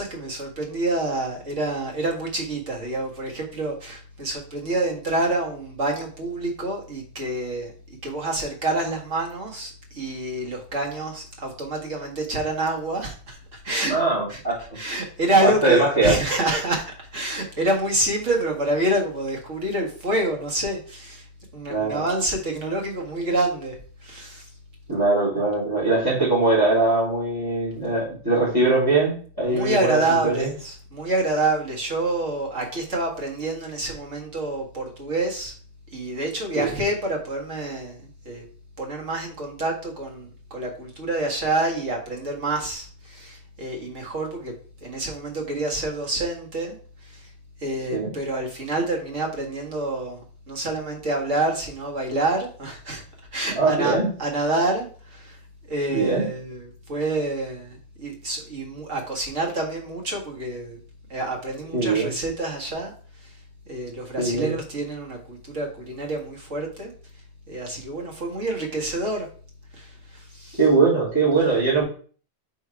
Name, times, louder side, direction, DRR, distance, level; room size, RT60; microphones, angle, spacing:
voice 1, 0.0-7.7 8.0-14.0 14.3-14.4 14.8-16.8 17.1-21.2 21.5-23.8 24.0-24.5 29.5-35.5 35.9-38.0 38.3-38.5 38.8-44.5 44.8-46.8 47.1-47.2 47.6-53.0 53.3-55.4 55.7-60.8 61.1-62.9 63.7-66.9 67.5-69.3 69.7-70.6, right 2 dB, 90° right, 0 dB, 1.9 m, -27 dB
voice 2, 13.9-14.6 15.4-16.2 21.7-22.0 24.9-30.5 36.5-36.7 47.9-48.1 53.5-54.1 55.9-56.3 61.7-62.1 64.2-64.5 70.6-71.8, right 3 dB, 20° right, -6 dB, 3.0 m, -21 dB
4.7 x 4.5 x 4.6 m, 0.43 s
omnidirectional pair, 1.2 m